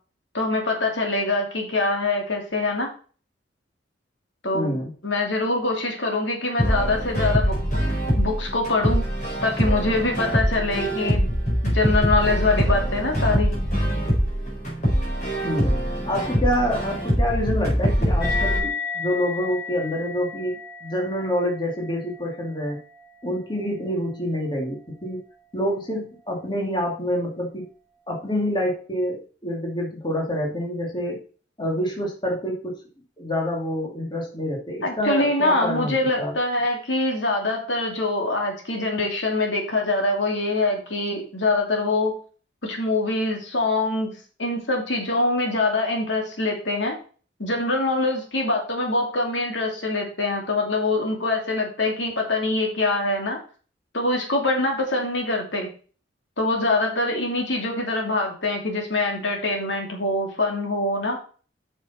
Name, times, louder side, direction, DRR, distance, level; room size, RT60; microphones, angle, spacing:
voice 1, 0.3-2.9 4.4-4.8 5.0-7.6 8.2-9.0 9.4-11.3 11.6-13.5 34.8-42.1 42.6-47.0 47.4-53.4 53.9-55.7 56.4-61.2, left 2 dB, 75° left, 1 dB, 2.7 m, -24 dB
voice 2, 4.5-4.9 15.4-15.8 16.1-22.8 23.2-25.2 25.5-27.7 28.1-31.2 31.6-32.8 33.2-36.3, equal, 25° left, 0 dB, 2.5 m, -27 dB
sound 1, 6.6-18.6, equal, 40° left, 4.6 m, -23 dB
sound 2, 18.2-25.1, left 5 dB, 5° right, 3.7 m, -34 dB
8.2 x 6.6 x 4.3 m, 0.39 s
head